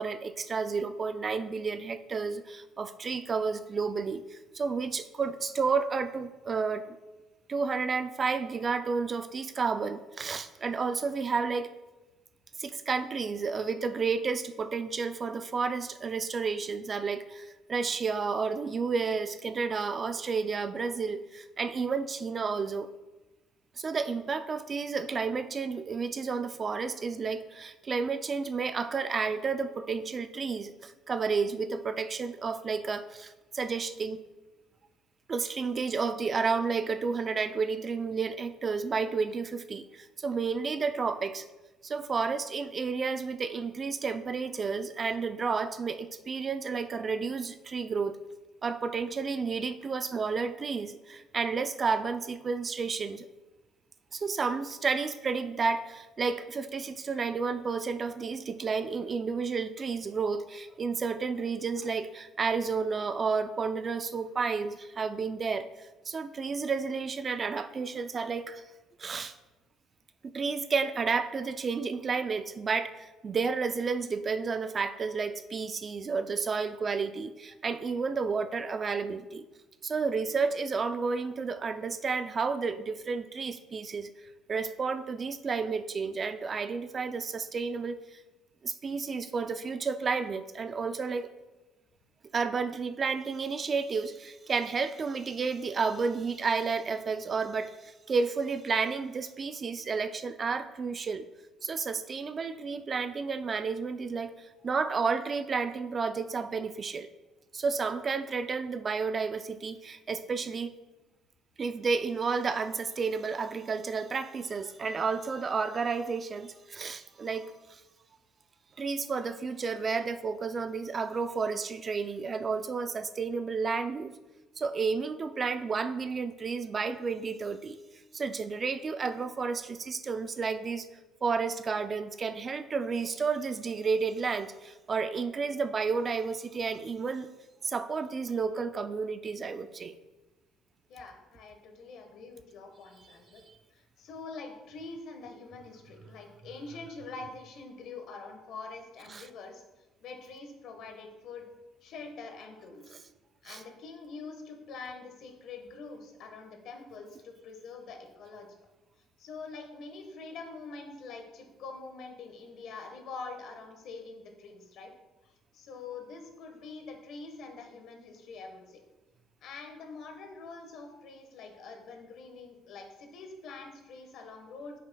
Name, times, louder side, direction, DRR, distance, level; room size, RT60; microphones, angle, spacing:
voice 1, 0.0-6.9 7.5-11.7 12.6-22.9 23.8-34.2 35.3-41.5 41.8-48.2 48.6-53.3 54.1-68.6 69.0-69.3 70.3-79.4 79.8-84.1 84.5-88.0 88.6-91.3 92.3-101.3 101.6-107.1 107.5-110.7 111.6-117.8 118.8-124.1 124.6-127.8 128.1-130.9 131.2-137.3 137.6-139.9 143.4-143.6 149.1-149.2 153.5-153.6, right 5 dB, 35° right, 11 dB, 0.4 m, -31 dB
voice 2, 140.9-143.4 143.7-149.6 150.0-151.5 151.8-153.0 153.4-158.5 159.2-164.9 165.2-168.8 169.4-174.8, left 4 dB, 65° left, 4 dB, 1.2 m, -45 dB
9.1 x 6.3 x 2.3 m, 1.1 s
cardioid pair, 95°, 0 cm